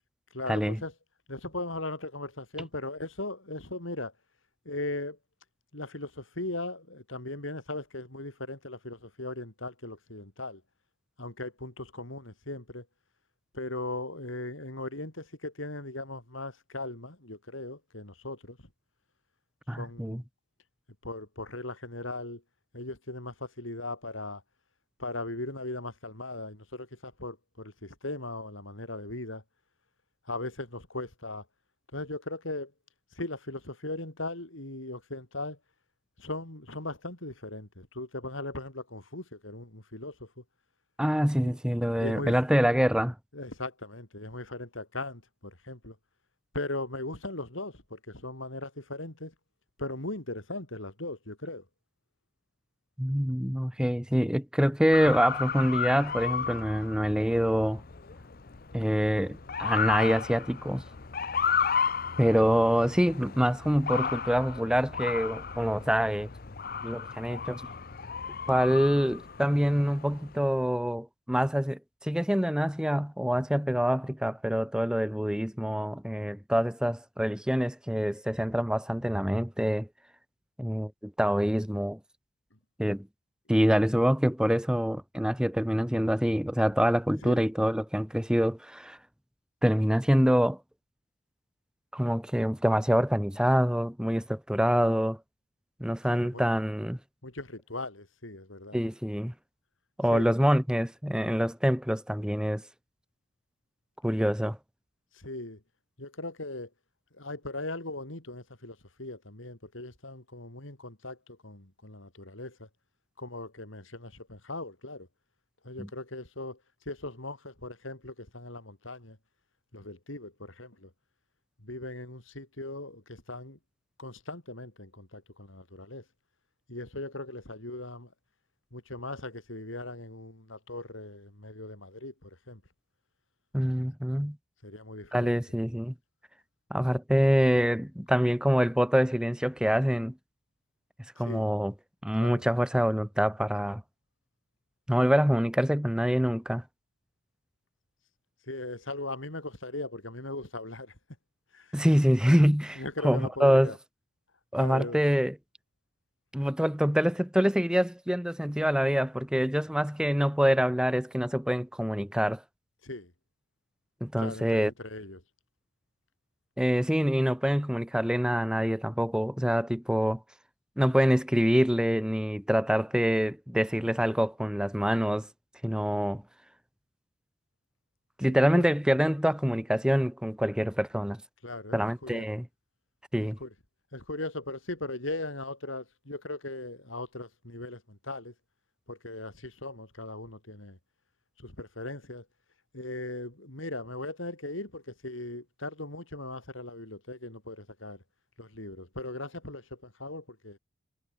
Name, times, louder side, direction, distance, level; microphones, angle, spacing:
voice 1, 0.3-0.9 1.3-4.1 4.6-5.2 5.7-10.6 11.2-12.8 13.5-18.6 19.7-20.2 21.0-22.4 22.7-24.4 25.0-29.4 30.3-31.4 31.9-32.7 33.2-35.6 36.2-40.3 41.3-41.5 42.0-42.4 43.3-45.9 46.5-49.3 49.8-51.6 87.2-87.5 96.2-96.4 97.2-98.8 100.1-100.4 105.1-105.6 106.0-106.7 107.2-112.7 113.2-115.1 115.6-116.6 116.9-119.2 119.7-120.9 121.6-123.6 124.0-126.0 126.7-128.1 128.7-132.6 134.6-135.4 141.2-141.5 142.2-142.4 148.5-150.9 151.5-151.8 152.8-153.8 154.6-155.0 162.8-163.1 164.2-165.2 178.3-178.6 181.4-182.2 183.4-183.5 183.9-188.3 188.9-190.8 191.4-192.2 192.7-198.0 198.4-200.6, left 2 dB, 90° left, 4.7 m, -38 dB
voice 2, 19.7-20.2 41.0-43.2 53.0-57.8 58.7-60.8 62.2-66.3 66.8-67.6 68.5-79.9 80.6-82.0 82.8-83.1 83.5-89.0 89.6-90.6 91.9-95.2 95.8-97.0 98.7-99.3 100.0-102.6 104.0-104.6 115.8-115.9 133.5-134.4 135.1-135.9 136.7-140.1 141.2-141.7 142.0-143.8 144.9-146.6 151.7-153.7 154.5-155.3 156.3-162.4 164.0-164.7 166.6-170.2 170.8-175.3 175.6-176.2 178.2-181.2 181.7-182.5 183.1-183.4, equal, 5° right, 1.8 m, -26 dB
Motor vehicle (road) / Siren, 54.9-70.5, left 6 dB, 50° left, 0.7 m, -34 dB
head